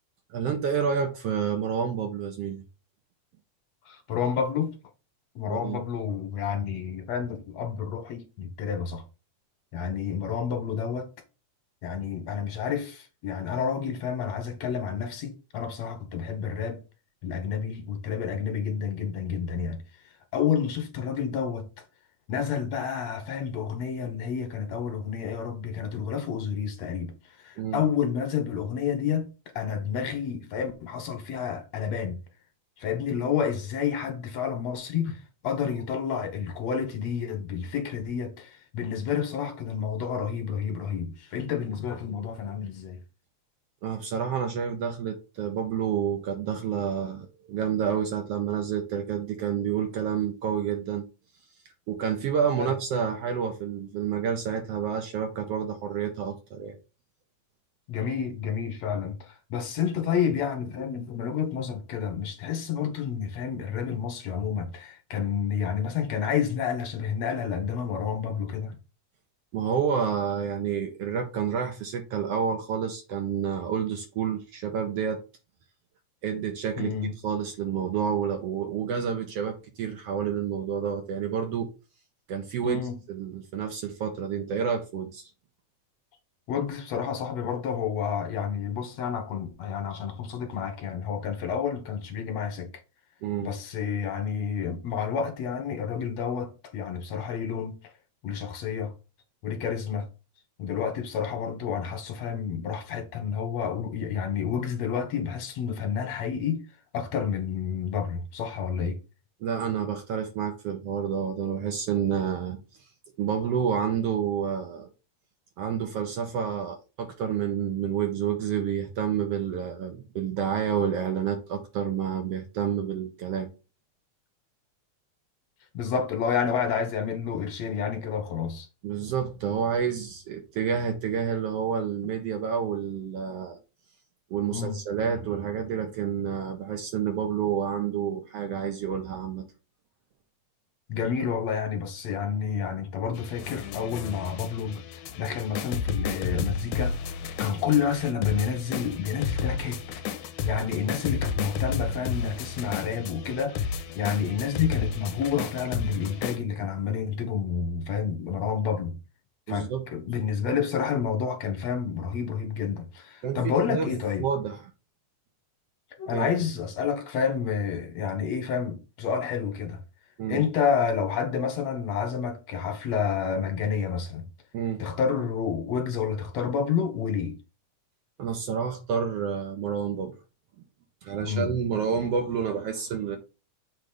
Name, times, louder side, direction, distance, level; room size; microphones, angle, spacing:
voice 1, 0.3-2.6 5.5-5.8 27.6-27.8 43.8-51.0 51.9-56.8 69.5-75.2 76.2-76.9 77.2-81.7 82.3-82.8 83.1-85.3 93.2-93.5 109.4-112.6 113.2-114.9 115.6-123.5 128.8-133.6 134.3-139.5 159.5-159.8 163.2-163.9 164.2-164.6 166.1-166.3 170.2-170.5 174.5-174.8 178.2-180.1 181.0-183.2, right 7 dB, 70° right, 1.6 m, -29 dB
voice 2, 3.8-4.7 5.4-9.0 9.7-11.1 11.8-16.8 17.2-19.8 20.3-21.7 22.3-27.1 27.4-29.3 29.6-32.2 32.8-43.0 52.6-52.7 57.9-68.8 76.8-77.1 82.6-83.0 86.5-92.7 93.4-97.8 98.2-98.9 99.4-100.1 100.6-106.6 106.9-109.0 125.7-128.7 134.5-134.8 140.9-149.8 150.5-159.0 159.5-164.3 166.0-169.8 170.3-174.3 174.8-177.4 181.2-181.5, left 7 dB, 65° left, 2.3 m, -29 dB
sound 1, 143.1-156.4, left 6 dB, 90° left, 2.1 m, -32 dB
7.8 x 3.2 x 4.9 m
omnidirectional pair, 3.4 m